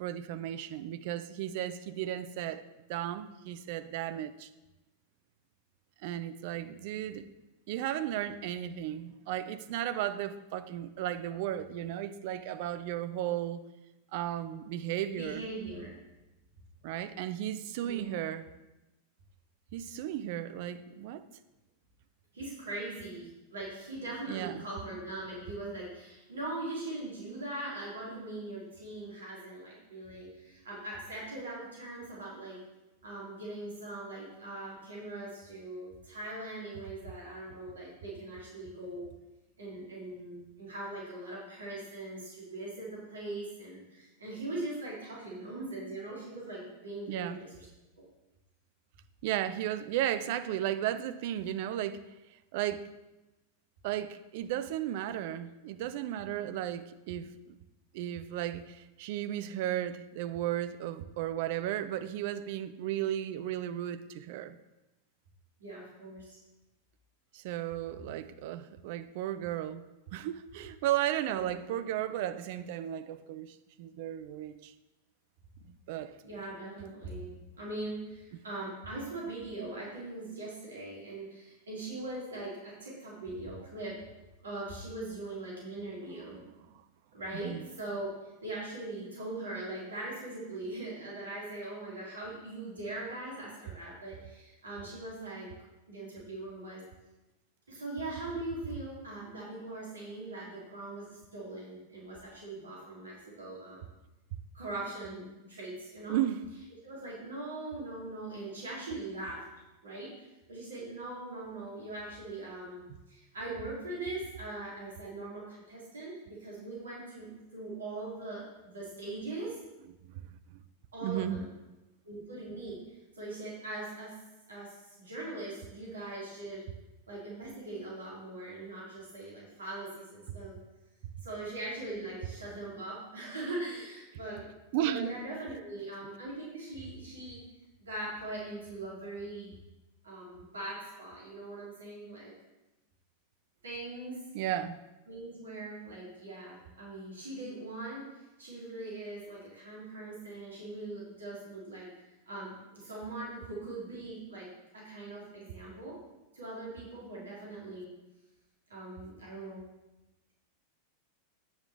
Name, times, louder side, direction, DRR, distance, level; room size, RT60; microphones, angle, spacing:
voice 1, 0.0-2.6 2.9-4.5 6.0-7.3 7.7-13.6 14.1-15.5 16.8-18.5 19.7-21.3 24.3-24.6 47.1-47.4 49.2-52.0 52.5-52.9 53.8-57.4 57.9-64.6 67.3-69.8 70.1-74.7 75.9-76.2 86.3-86.4 86.7-86.8 87.4-87.7 106.1-106.4 120.1-120.2 120.5-120.6 121.0-121.4 134.7-135.2 144.3-144.8, right 12 dB, 50° right, 12 dB, 0.5 m, -34 dB
voice 2, 15.1-15.9 17.8-18.1 22.3-32.6 33.0-39.0 39.6-47.7 48.0-48.1 65.6-66.4 71.3-71.8 76.2-84.0 84.4-86.4 87.1-95.5 95.9-96.8 97.7-103.8 104.5-106.2 106.8-109.4 109.8-110.1 110.5-112.8 113.1-119.6 120.9-121.5 122.0-122.8 123.1-124.1 124.5-126.6 127.1-130.6 131.2-134.5 134.9-137.4 137.8-139.5 140.0-142.3 143.6-144.2 145.1-148.0 148.4-151.9 152.3-154.5 154.7-156.0 156.3-157.9 158.7-159.7, right 2 dB, 70° right, -5 dB, 3.0 m, -41 dB
8.9 x 8.8 x 3.5 m, 1.0 s
figure-of-eight pair, 90°, 0 cm